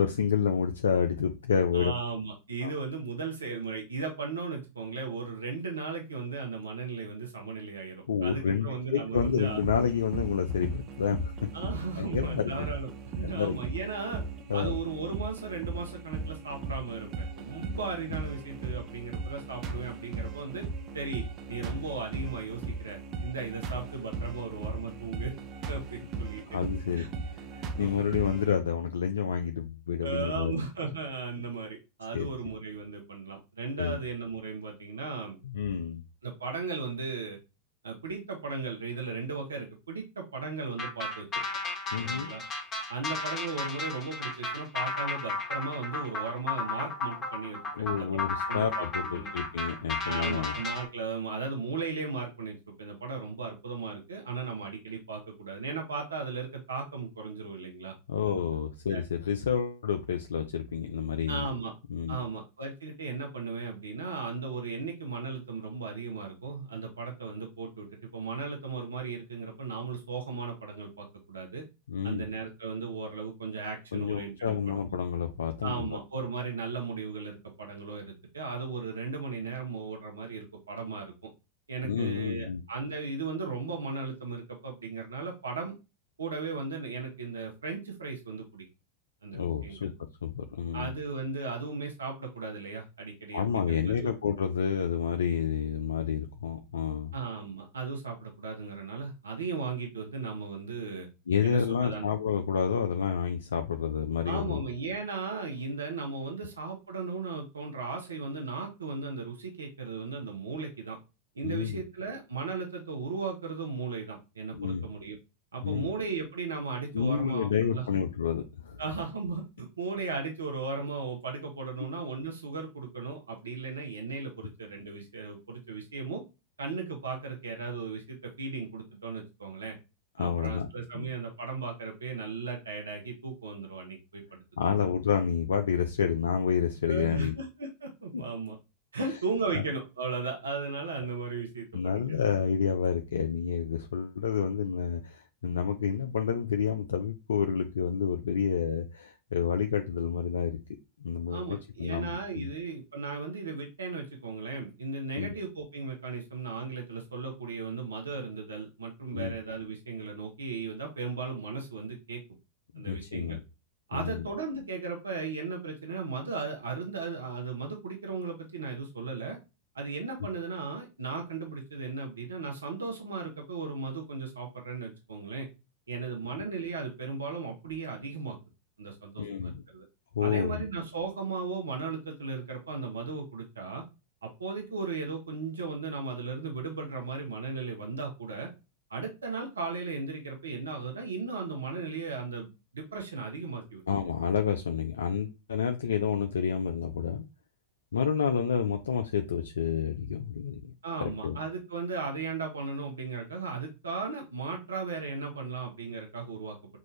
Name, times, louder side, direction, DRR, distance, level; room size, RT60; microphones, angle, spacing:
voice 1, 0.0-1.9 2.6-2.7 8.1-11.3 12.0-12.7 13.2-13.6 14.5-14.8 26.5-30.6 32.1-32.3 33.8-34.0 35.4-36.0 41.9-42.3 47.7-50.5 58.1-61.5 61.9-62.2 71.9-72.3 73.9-75.9 81.8-82.6 89.3-89.9 90.2-90.9 93.3-97.1 101.3-104.6 111.4-111.8 114.5-114.8 115.6-115.9 116.9-118.8 130.2-130.7 130.9-131.0 134.6-137.3 138.1-138.2 139.6-139.7 141.7-150.6 151.0-151.5 151.8-152.5 155.1-155.3 159.1-159.3 162.7-163.4 163.9-164.3 179.2-179.6 180.1-180.6 193.9-197.2 197.9-200.7 201.0-201.4, left 7 dB, 80° left, 6 dB, 0.4 m, -29 dB
voice 2, 1.7-9.6 11.5-14.2 14.5-20.6 20.9-25.3 25.7-26.4 27.0-27.1 27.8-28.2 30.0-35.4 36.2-37.4 37.8-41.4 42.0-42.4 42.9-47.6 47.9-48.1 48.5-49.3 50.0-57.9 58.3-58.4 58.9-59.0 61.3-61.7 62.1-71.6 72.0-75.0 75.6-81.1 81.7-85.7 86.2-88.6 89.2-89.9 90.7-94.1 97.1-101.1 101.4-102.1 104.2-111.0 111.3-115.2 115.5-117.9 118.8-126.2 126.6-129.8 130.2-134.4 134.7-134.8 136.9-138.6 138.9-142.2 151.3-162.2 162.7-163.4 163.9-169.4 169.7-175.5 175.9-178.4 178.8-179.8 180.2-183.8 184.2-188.5 188.9-193.8 200.8-206.6, right 4 dB, 85° right, 2 dB, 1.0 m, -36 dB
sound 1, 9.1-28.5, right 4 dB, 40° right, 0.8 m, -38 dB
sound 2, 40.8-50.9, left 3 dB, 30° left, 1.5 m, -34 dB
6.1 x 2.6 x 3.2 m, 0.28 s
hypercardioid pair, 95°, 0 cm